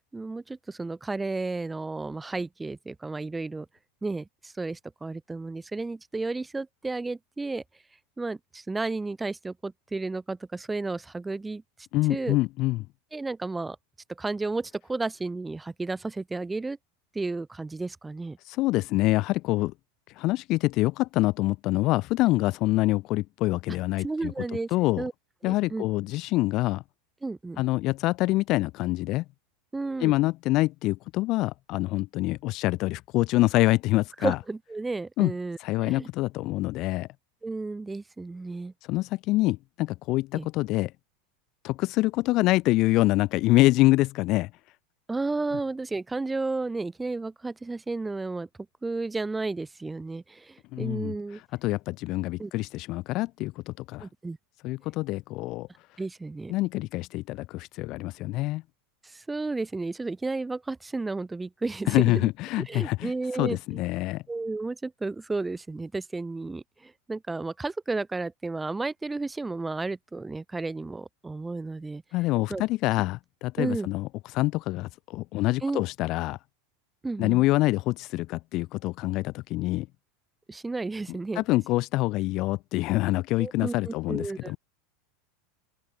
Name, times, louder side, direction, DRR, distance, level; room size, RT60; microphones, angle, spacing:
voice 1, 0.1-3.7 4.0-7.6 8.2-11.6 12.1-12.4 13.1-13.8 14.2-16.8 17.1-18.4 24.0-24.7 25.0-25.1 25.4-25.8 27.2-27.6 29.7-30.1 34.2-36.1 37.4-38.7 40.3-40.5 45.1-48.5 48.8-51.4 52.4-52.5 54.0-54.4 56.0-56.5 59.0-62.3 62.7-63.8 64.3-72.0 72.5-72.6 73.6-73.9 75.6-75.8 77.0-77.4 80.5-81.4 83.4-84.5, right 3 dB, 10° right, 1.2 m, -32 dB
voice 2, 11.9-12.9 18.5-19.7 20.2-24.3 24.7-25.0 25.4-26.8 27.6-29.2 30.0-34.4 35.2-35.3 35.6-37.1 38.9-40.9 41.6-44.5 50.7-51.1 51.6-54.1 54.6-55.7 56.5-58.6 61.9-63.1 63.4-64.2 72.1-76.4 77.2-79.9 81.4-84.6, left 19 dB, 50° left, 0.6 m, -26 dB
open air
supercardioid pair, 115°, 0 cm